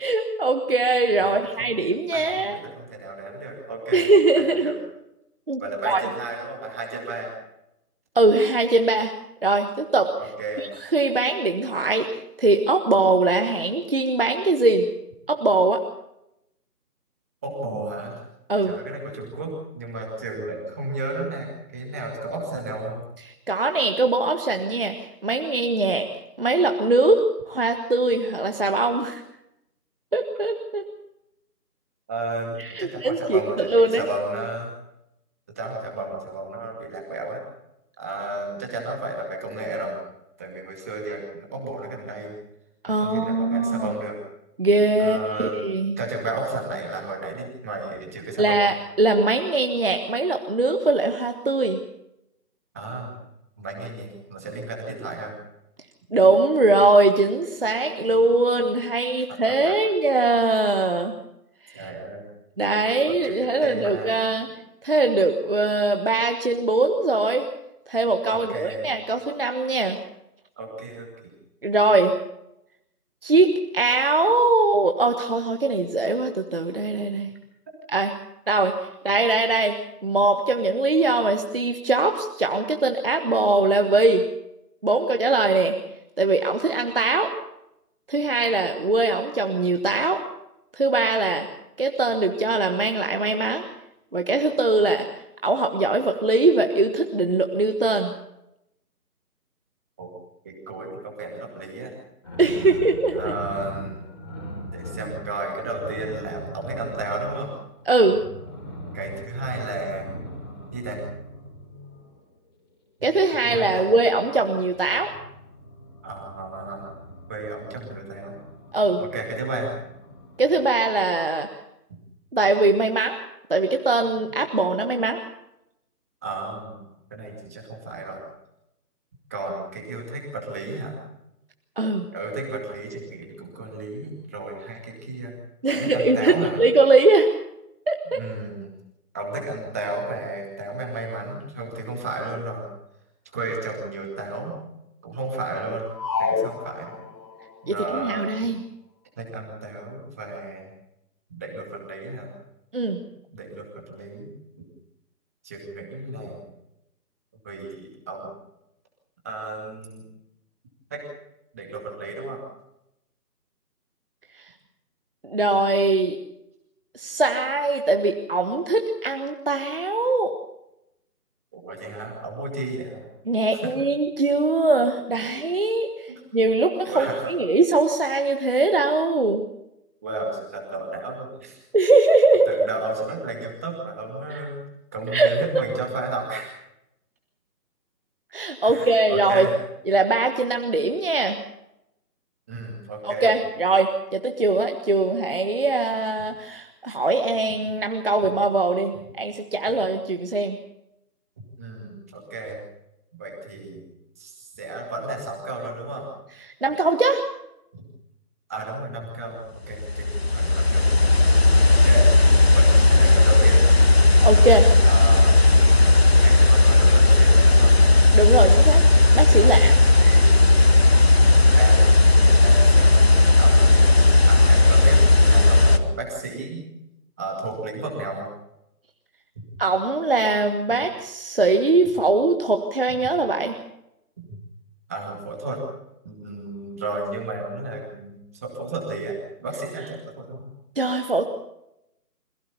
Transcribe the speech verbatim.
OK, rồi, hai điểm Bạn nha. bạn không thể nào đoán được. Ô kê, hai điểm. Ừm, Vậy là ba rồi. trên hai, đúng không? Hoặc hai trên ba. Ừ, hai trên ba. Rồi, tiếp tục. Ô kê. Khi bán điện thoại thì Oppo là hãng chuyên bán cái gì? Oppo á. Oppo hả? Trời ơi, Ừ. cái này của Trung Quốc, nhưng mà Trường lại không nhớ nà cái nào có option nào không? Có nè, có bốn option nha: máy nghe nhạc, máy lọc nước, hoa tươi hoặc là xà bông. Ờ, chắc chắn Đến là xà chịu bông rồi, thật tại vì luôn xà ấy. bông nó chắc chắn là xà bông xà bông nó bị lạc quẹo ấy. À, chắc chắn nó phải là về công nghệ rồi, tại vì hồi xưa giờ Oppo nó gần đây, nó không thể nào mà bán xà bông Ồ! được. Ghê! Ờ, cho Trường ba option này là ngoài đấy đi, ngoài trừ cái xà bông Là đi. là máy nghe nhạc, máy lọc nước với lại hoa tươi. À, máy nghe nhạc, nó sẽ liên quan đến điện thoại ha? Đúng rồi, chính xác luôn, hay thế nhỉ! Trời ơi! Đấy, Ôi, Trường biết thế là tên được, mà. ơ, thế là được, ờ, ba trên bốn rồi. Thêm một Ô câu nữa kê. nha, câu thứ năm nha. Ô kê, ô kê. Rồi, chiếc áo ôi, thôi thôi cái này dễ quá, từ từ, đây, đây, đây. À, rồi, đây, đây, đây, một trong những lý do mà Steve Jobs chọn cái tên Apple là vì bốn câu trả lời nè: tại vì ổng thích ăn táo, thứ hai là quê ổng trồng nhiều táo, thứ ba là cái tên được cho là mang lại may mắn, và cái thứ tư là ổng học giỏi vật lý và yêu thích định luật Newton. Ồ, cái cuối có vẻ hợp lý á. Ờ, để xem coi, cái đầu tiên là ổng thích ăn táo, đúng không? Ừ. Cái thứ hai là gì ta? Cái thứ hai là quê ổng trồng nhiều táo. Ờ, quê ổng trồng nhiều táo. Ừ. Ô kê, cái thứ ba? Cái thứ ba là tại vì may mắn, tại vì cái tên Apple nó may mắn. Ờ, cái này thì chắc không phải rồi. Còn cái yêu thích vật lý hả? Ừ. Yêu thích vật lý Trường nghĩ cũng có lý, rồi hai cái kia, thích Yêu ăn thích táo vật hả? lý có lý á. Ừm, ổng thích ăn táo và táo mang may mắn, không thì không phải luôn rồi. Quê trồng nhiều táo cũng không phải luôn, tại sao phải? Vậy thì cái Ờ, nào đây? thích ăn táo và định luật vật lý hả? Ừm. Định luật vật lý. Trường nghĩ là vì ổng, ờ, thích định luật vật lý, đúng không? Rồi, sai, tại vì ổng thích ăn táo. Ủa, vậy hả? Ổng mua chi vậy? Ngạc nhiên chưa? Đấy, nhiều lúc nó không phải Wow! nghĩ sâu xa như thế đâu. Wow, sự thật động não luôn. Tưởng đâu ông sẽ rất là nghiêm túc và ông á cống hiến hết mình cho khoa học. Ô kê, Ô rồi, kê. vậy là ba trên năm điểm nha. Ừm, ô Ô kê. kê, rồi, giờ tới Trường á, Trường hãy, a, hỏi An năm câu về Marvel đi, An sẽ trả lời cho Trường xem. Ừm, ô kê. Vậy thì sẽ vẫn là sáu câu thôi, đúng không? năm câu chứ. À, đúng rồi, năm câu. Ô kê, Trường hỏi năm câu. Ô kê, vậy mình sẽ đến câu đầu tiên. Ô kê. Ờ, An sẽ hỏi câu đầu tiên, đúng không? Đúng rồi, chính xác, bác sĩ lạ. Thì An An sẽ hỏi à, An có biết An là một bác sĩ, ờ, thuộc lĩnh vực nào không? Ổng là bác sĩ phẫu thuật, theo An nhớ là vậy. À, phẫu thuật. Ừm, rồi, nhưng mà nó là phẫu phẫu thuật gì ạ? Bác sĩ nào chạy phẫu thuật không? Trời, phẫu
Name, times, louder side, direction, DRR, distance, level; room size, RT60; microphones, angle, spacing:
voice 1, 0.0-2.6 3.9-4.7 5.5-6.0 8.1-9.1 9.4-10.1 10.6-12.1 12.4-14.9 15.3-15.8 18.5-18.7 23.5-26.1 26.4-29.2 30.1-30.8 32.6-34.0 42.8-43.9 44.6-46.0 48.4-51.8 56.1-61.1 61.7-61.9 62.6-64.5 64.8-67.5 67.9-70.0 71.6-72.1 73.2-77.3 77.9-78.1 78.5-79.8 80.0-84.2 84.8-85.7 86.2-87.3 88.1-90.2 90.7-91.5 91.8-93.7 94.1-95.1 95.4-98.1 102.4-103.4 107.9-108.2 113.0-115.1 118.7-119.0 120.4-121.5 122.3-123.2 123.5-125.2 131.8-132.1 135.6-137.3 137.9-138.2 147.7-148.6 152.7-153.0 165.2-166.2 166.9-170.3 173.3-179.4 181.7-182.5 184.3-184.4 185.1-185.3 188.3-189.5 189.9-191.4 193.0-200.6 206.6-207.2 214.2-214.7 218.1-218.8 219.1-219.7 229.6-233.5 240.8-241.2, right 3 dB, 35° right, 5 dB, 1.5 m, -21 dB
voice 2, 1.2-1.7 2.1-4.1 4.4-4.8 5.6-7.3 10.2-10.7 17.4-18.2 18.6-23.0 32.1-34.7 35.6-37.4 38.0-40.0 40.4-42.4 42.9-44.2 45.0-45.6 46.0-48.7 52.7-53.2 53.6-55.3 59.3-59.7 61.7-62.3 62.8-64.2 68.3-68.9 70.6-71.3 100.0-100.1 100.4-101.9 103.2-104.0 104.7-107.5 108.9-110.1 110.7-111.0 113.0-113.1 113.4-113.9 116.0-117.0 117.3-118.4 119.0-119.7 126.2-128.2 129.3-131.0 132.1-135.3 135.7-136.6 138.1-138.7 139.1-142.7 143.3-144.6 145.0-145.9 146.2-146.9 147.6-148.5 149.2-150.7 151.3-152.3 153.3-154.4 155.4-156.4 157.4-158.3 159.2-160.1 160.9-161.0 161.5-162.4 171.5-173.1 173.5-173.7 175.2-175.3 176.1-176.2 176.8-177.3 180.0-181.6 182.5-184.6 184.9-186.5 188.6-189.5 192.5-193.3 201.4-202.6 203.1-203.8 204.2-206.1 207.7-207.9 208.5-211.4 211.7-212.1 212.5-213.7 214.8-215.6 216.2-217.8 219.3-220.5 220.9-224.0 224.3-226.6 227.2-228.3 232.9-233.0 234.2-234.3 234.9-235.6 236.0-240.5, right 2 dB, 10° right, 1 dB, 2.2 m, -33 dB
sound 1, 102.2-112.2 113.7-120.6, equal, 15° left, 4.7 m, -39 dB
sound 2, 146.0-147.4, left 6 dB, 90° left, 1.0 m, -27 dB
sound 3, 209.7-225.8, left 2 dB, 40° left, 1.9 m, -14 dB
26.0 x 16.5 x 7.0 m, 0.83 s
figure-of-eight pair, 170°, 49 cm